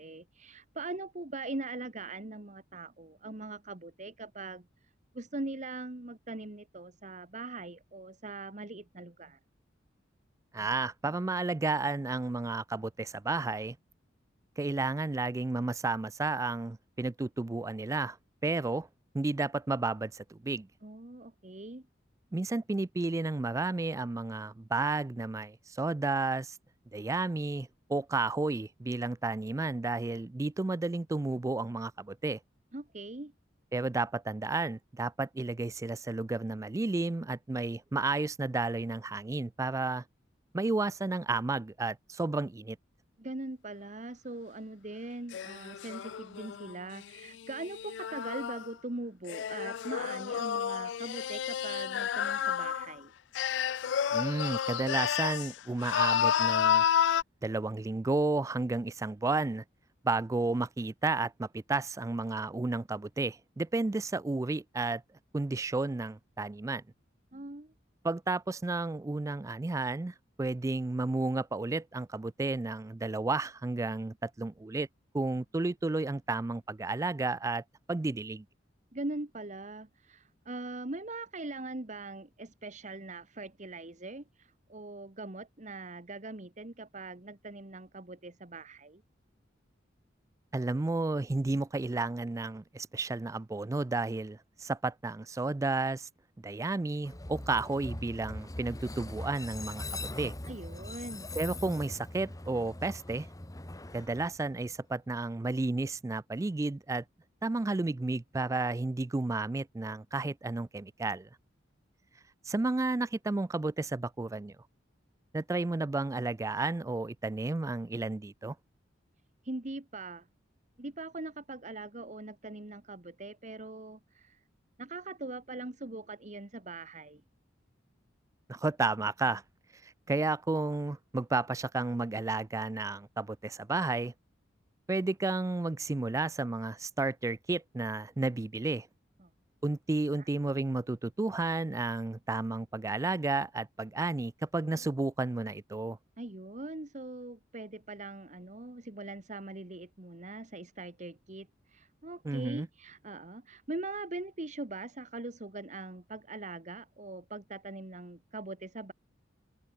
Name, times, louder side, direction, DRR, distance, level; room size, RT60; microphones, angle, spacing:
voice 1, 0.0-4.7 5.1-9.4 20.8-21.8 32.7-33.3 43.2-53.1 67.3-67.7 78.9-89.0 100.5-101.3 119.4-120.3 120.8-124.4 124.8-127.2 139.2-139.3 146.2-158.9, right 2 dB, 40° right, 1.4 m, -41 dB
voice 2, 10.5-13.8 14.6-18.2 18.4-18.9 19.1-20.7 22.3-26.6 26.9-32.4 33.7-40.0 40.5-42.8 54.1-56.8 57.4-59.6 60.0-65.0 65.3-66.8 68.0-74.9 75.1-78.5 90.5-96.1 96.4-100.3 101.4-103.3 103.9-107.0 107.4-111.3 112.5-114.6 115.3-118.6 128.5-129.4 129.8-134.1 134.9-138.9 139.6-146.0 152.2-152.7, right 3 dB, 15° right, 0.3 m, -32 dB
sound 1, 45.3-48.7 49.3-53.0 53.4-55.5 55.8-57.2, left 8 dB, 65° left, 0.4 m, -30 dB
Train, 97.0-105.0, left 2 dB, 20° left, 1.3 m, -41 dB
open air
head